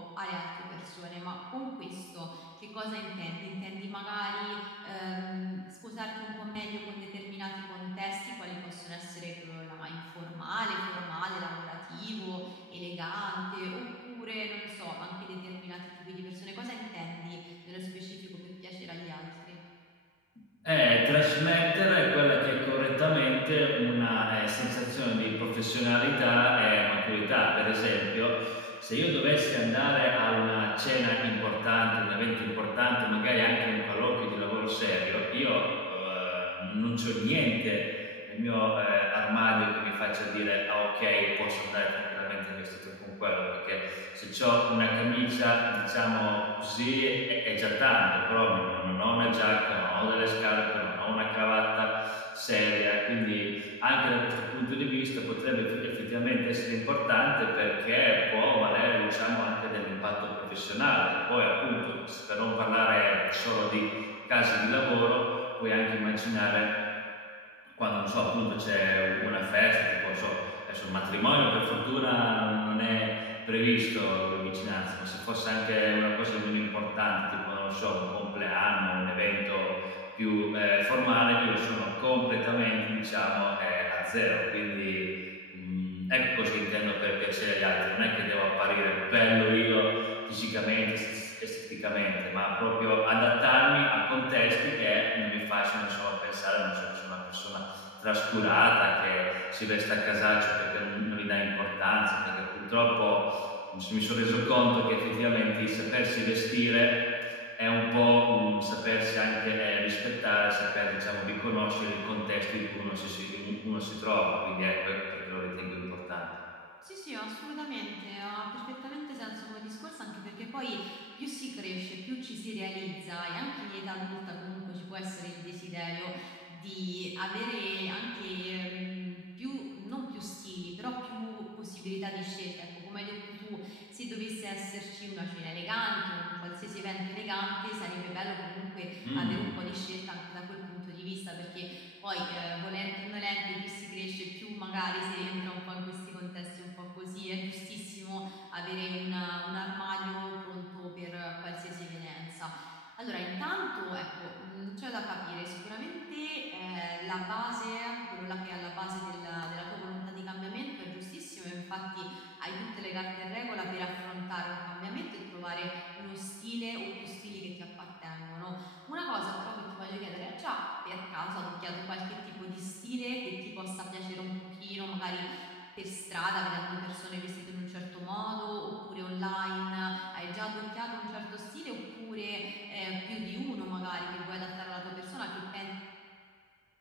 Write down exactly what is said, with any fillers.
alle altre persone, ma con questo che cosa intendi? Intendi magari ehm, sposarti un po' meglio con determinati contesti, quali possono essere quello là informale, formale, lavorativo, elegante, oppure, non so, anche determinati tipi di persone. Cosa intendi nello specifico per piacere agli altri? Eh, trasmettere quella che è correttamente una eh, sensazione di professionalità e maturità. Per esempio, se io dovessi andare a una cena importante, un evento importante, magari anche un colloquio di lavoro serio, io eh, non c'ho niente nel mio eh, armadio che mi faccia dire ah, ok, posso andare tranquillamente vestito con quello, perché se ho una camicia, diciamo così, è, è già tanto, però non, non ho una giacca, non ho delle scarpe, non ho una cravatta seria, quindi anche da questo punto di vista potrebbe effettivamente essere importante perché può valere, diciamo, anche dell'impatto professionale. Poi appunto, per non parlare solo di casi di lavoro, puoi anche immaginare quando, non so, appunto c'è una festa, tipo, non so, adesso il matrimonio per fortuna non è previsto in vicinanza, ma se fosse anche una cosa meno importante, tipo, non so, un compleanno, un evento più eh, formale, io sono completamente, diciamo, eh, a zero, quindi mh, ecco cosa intendo per piacere agli altri. Non è che devo apparire bello io fisicamente, est- esteticamente, ma proprio adattarmi a contesti che non mi facciano solo pensare, non so, che sono una persona trascurata, che si veste a casaccio perché non, non gli dà importanza, perché purtroppo mi sono reso conto che effettivamente il sapersi vestire è un po' un sapersi anche eh, rispettare, saper, diciamo, riconoscere il contesto in cui uno si, si- uno si trova, quindi ecco perché lo ritengo importante. Sì, sì, assolutamente, ha perfettamente senso come discorso, anche perché poi più si cresce, più ci si realizza e anche in età adulta comunque ci può essere il desiderio di avere anche ehm, più, non più stili, però più possibilità di scelta. Ecco, come hai detto tu, se dovesse esserci una cena elegante, un qualsiasi evento elegante, sarebbe bello comunque avere un po' Mm. di scelta anche da quel punto di vista, perché poi eh, volendo o nolente più si cresce, più magari si entra un po' in questi contesti un po' così. È giustissimo avere una- un armadio pronto per qualsiasi evenienza. Allora, intanto, ecco, mh, c'è da capire sicuramente eh, la base, quello là che è alla base della, della tua volontà di cambiamento è giustissimo, e infatti hai tutte le carte in regola per affrontare un cambiamento e trovare uno stile o più stili che ti appartengono. Una cosa però che ti voglio chiedere, hai già per caso adocchiato qualche tipo di stile che ti possa piacere un pochino, magari per strada vedendo persone vestite in un certo modo, oppure online, hai già adocchiato un certo stile, oppure eh, più di uno magari che vuoi adattare alla tua persona, che pensi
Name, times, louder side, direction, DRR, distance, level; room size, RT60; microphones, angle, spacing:
voice 1, 0.0-19.6 116.8-175.5 175.8-185.7, equal, 5° right, -6 dB, 0.8 m, -40 dB
voice 2, 20.6-37.8 38.3-53.5 53.8-63.8 64.3-65.2 65.6-66.7 67.8-73.1 73.5-85.1 85.5-89.9 90.3-103.5 103.7-107.0 107.6-116.3 139.0-139.4, left 1 dB, 60° left, -5 dB, 1.5 m, -28 dB
9.3 x 4.3 x 3.5 m, 2.1 s
head